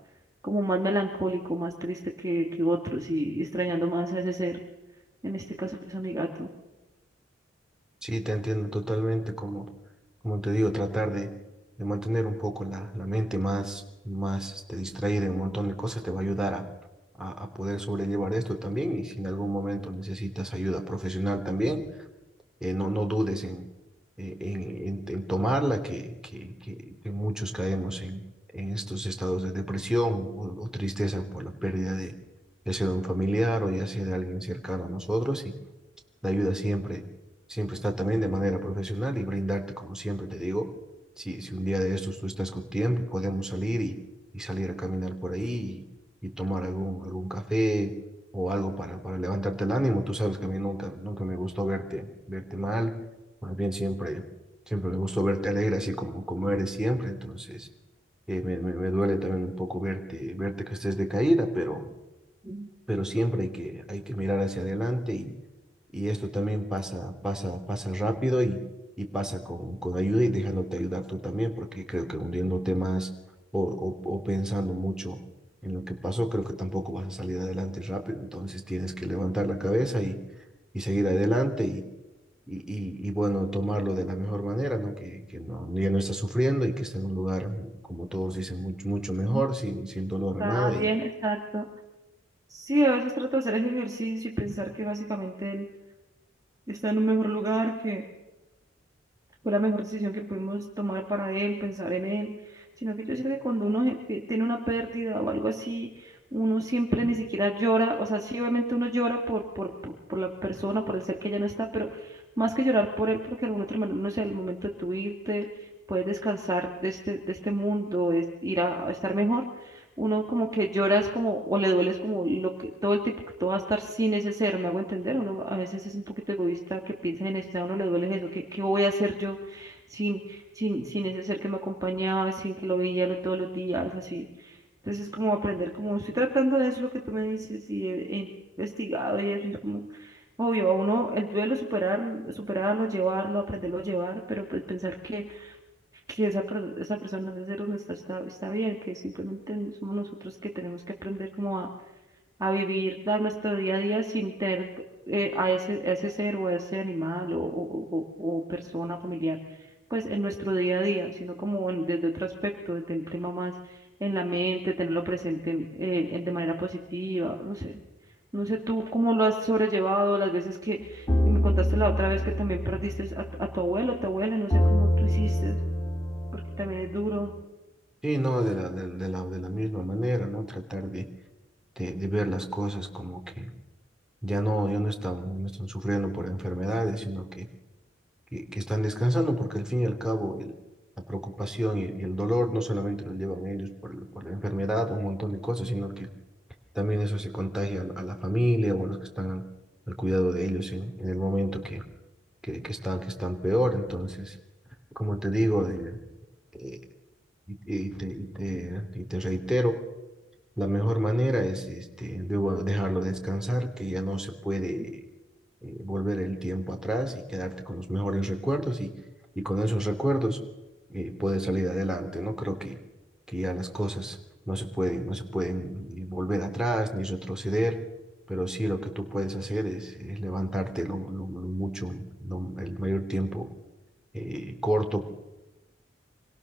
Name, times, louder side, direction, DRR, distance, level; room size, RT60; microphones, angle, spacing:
voice 1, 0.4-4.6 5.2-6.5 62.4-62.7 89.3-89.4 90.4-91.7 92.5-95.7 96.7-98.1 99.4-134.6 134.8-138.3 138.6-145.6 146.1-151.7 152.4-154.7 155.1-159.6 159.9-167.7 168.3-175.6 176.3-177.3, right 1 dB, 20° right, 1 dB, 2.3 m, -29 dB
voice 2, 8.0-9.7 10.2-11.3 11.8-16.7 17.2-21.8 22.6-23.6 24.2-28.2 28.5-32.1 32.6-35.5 36.2-37.0 37.5-40.7 41.2-44.0 44.3-45.8 46.2-48.0 48.3-52.9 53.4-54.2 54.7-57.7 58.3-61.9 62.9-65.3 65.9-68.6 69.0-73.1 73.5-75.2 75.6-80.2 80.7-81.8 82.5-91.0 178.0-181.1 181.8-183.5 184.2-187.5 188.3-190.5 191.1-196.1 196.7-199.4 199.9-201.8 202.4-204.4 204.9-206.0 206.5-206.8 207.5-209.8 210.6-215.0 215.6-218.9 219.4-220.4 220.9-222.8 223.3-224.2 224.5-227.8 228.3-233.5 234.1-235.0, equal, 5° right, 3 dB, 2.9 m, -29 dB
Chill Lofi piano music, 170.8-173.9 174.5-177.4, equal, 20° left, 4.2 m, -26 dB
26.0 x 21.0 x 6.9 m, 1.0 s
head